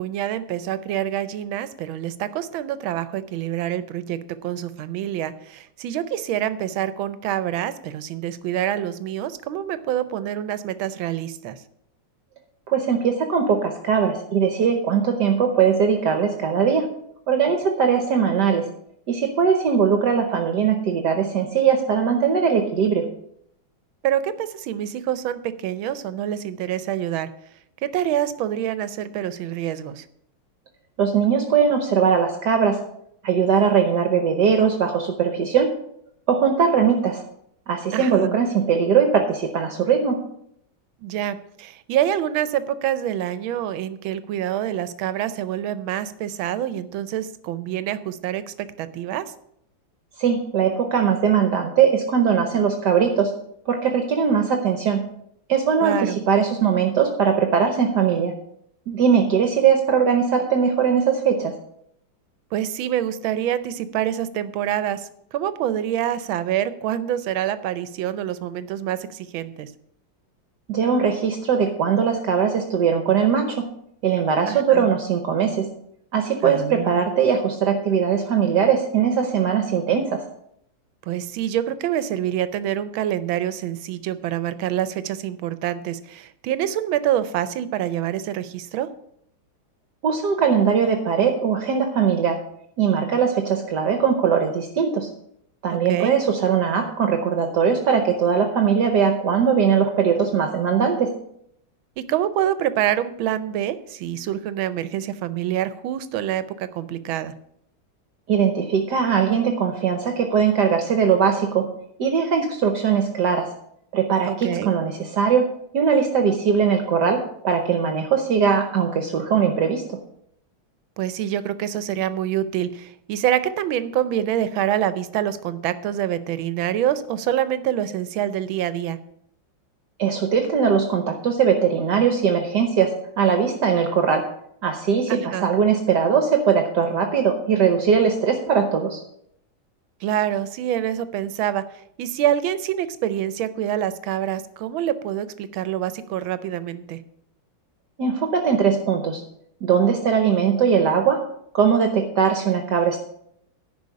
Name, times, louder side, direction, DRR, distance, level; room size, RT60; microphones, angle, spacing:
voice 1, 0.0-11.6 24.0-27.3 27.8-30.0 37.9-38.3 41.0-49.3 55.8-56.2 62.5-69.7 74.5-74.9 76.4-77.0 81.1-88.9 95.7-96.1 102.0-107.3 114.3-114.7 121.0-129.0 135.1-135.5 140.0-141.6 142.0-147.0, right 11 dB, 85° right, 14 dB, 1.5 m, -26 dB
voice 2, 12.7-16.9 17.3-18.7 19.1-23.1 31.0-32.8 33.2-35.7 36.3-37.2 37.7-40.2 50.2-53.3 53.7-55.0 55.5-58.3 58.9-61.5 70.7-73.6 74.0-75.7 76.1-80.2 90.0-92.4 92.8-95.1 95.6-101.1 108.3-111.7 112.0-113.5 113.9-115.5 115.7-120.0 130.0-134.2 134.6-139.0 148.0-149.2 149.6-151.2 151.5-153.0, right 7 dB, 60° right, 6 dB, 1.4 m, -20 dB
10.5 x 5.3 x 8.4 m, 0.73 s
omnidirectional pair, 2.2 m